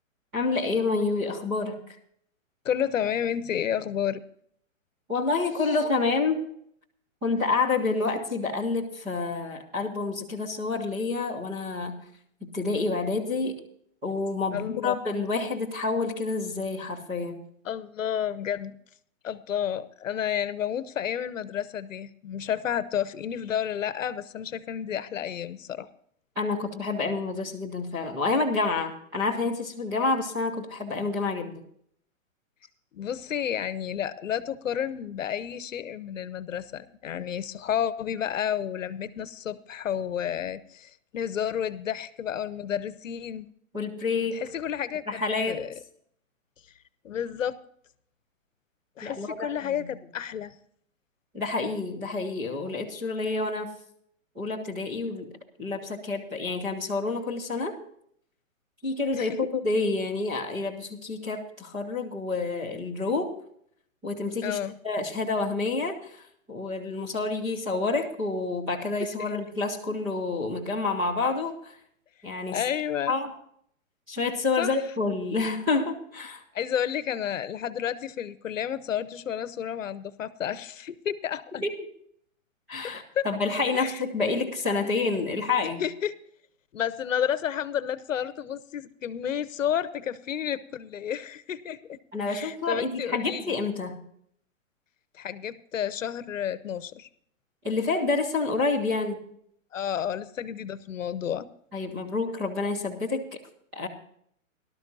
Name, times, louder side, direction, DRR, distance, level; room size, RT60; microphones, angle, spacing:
voice 1, 0.3-1.8 5.1-6.5 7.2-12.0 12.4-13.6 14.0-17.4 26.4-31.6 43.7-44.4 45.1-45.6 49.0-49.9 51.3-53.7 54.3-55.3 55.6-57.8 58.8-63.3 64.0-64.6 64.8-66.2 66.5-71.7 72.2-72.6 73.1-73.3 74.1-76.4 81.6-81.7 82.7-85.8 92.1-94.0 97.6-99.2 101.7-103.4 103.7-103.9, left 3 dB, 5° right, -4 dB, 0.6 m, -28 dB
voice 2, 2.6-4.2 14.5-14.9 17.6-18.8 19.2-25.9 32.9-43.5 44.3-45.2 45.5-45.7 47.0-47.6 49.0-50.6 59.1-59.4 64.4-64.7 69.0-69.3 72.5-73.1 74.6-74.8 76.5-81.6 82.8-83.3 83.7-84.0 85.8-86.1 86.7-92.0 92.3-93.6 95.1-97.1 99.7-101.5, left 9 dB, 70° left, 15 dB, 1.0 m, -31 dB
18.0 x 12.5 x 2.7 m, 0.66 s
hypercardioid pair, 170°, 40 cm